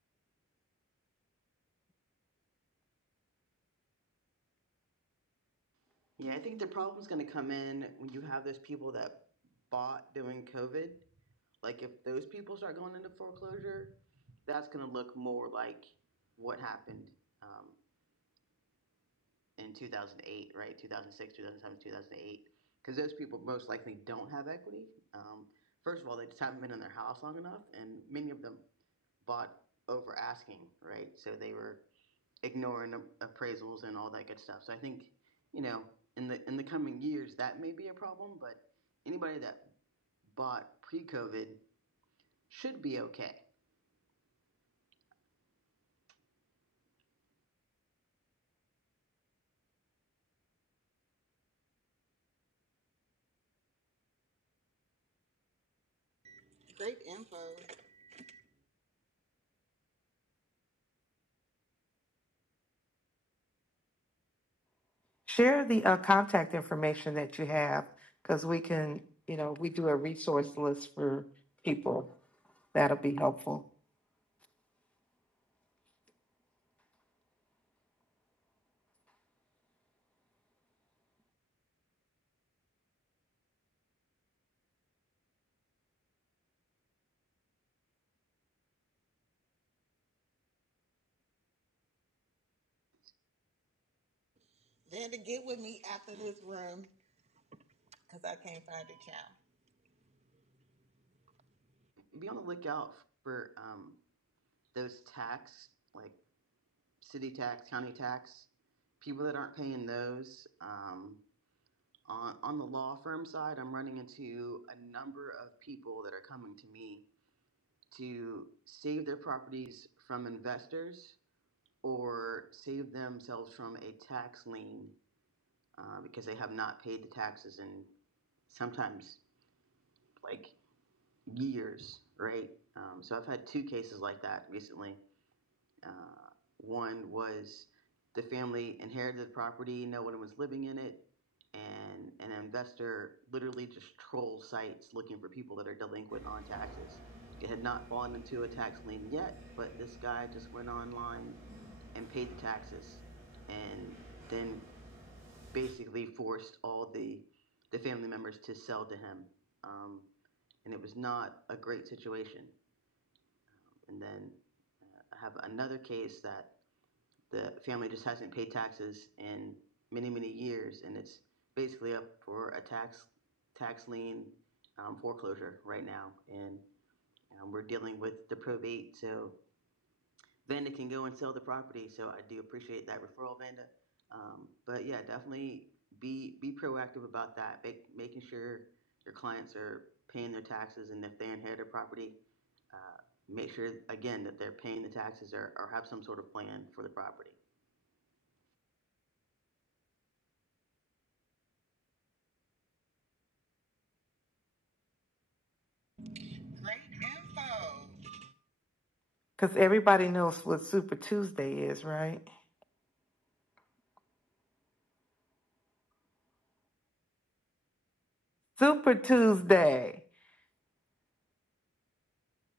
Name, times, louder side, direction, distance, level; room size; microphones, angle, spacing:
voice 1, 6.2-9.2 9.7-11.0 11.6-13.9 14.5-15.9 16.4-17.1 17.4-17.7 19.6-22.4 22.8-25.4 25.8-28.6 29.3-29.6 29.9-31.8 32.4-35.1 35.5-35.9 36.2-38.6 39.0-39.7 40.4-41.6 42.5-43.4 102.1-103.9 104.7-105.7 105.9-106.1 107.0-108.4 109.0-111.2 112.0-117.0 117.9-121.1 121.8-124.9 125.8-127.9 128.5-129.2 130.2-130.5 131.3-135.0 135.8-136.3 136.6-137.7 138.1-141.0 141.5-147.0 147.4-151.4 151.9-153.0 153.5-154.0 154.3-154.6 155.5-157.2 157.7-159.3 159.6-160.0 160.6-162.5 163.9-164.3 164.8-166.5 167.3-169.6 169.9-171.2 171.6-173.0 173.5-174.3 174.8-176.6 177.3-179.3 180.5-183.7 184.1-185.6 186.0-188.6 189.1-192.1 192.7-193.0 193.3-197.3, right 4 dB, 75° right, 1.2 m, -41 dB
voice 2, 56.2-58.4 94.9-96.9 98.1-99.3 206.0-208.3, right 4 dB, 30° right, 0.7 m, -44 dB
voice 3, 65.3-67.8 68.3-69.0 69.3-71.2 71.6-72.1 72.7-73.6 209.4-212.2 218.6-220.0, left 1 dB, 5° left, 0.8 m, -29 dB
sound 1, 146.1-155.7, equal, 10° right, 7.4 m, -52 dB
15.0 x 10.5 x 7.3 m
head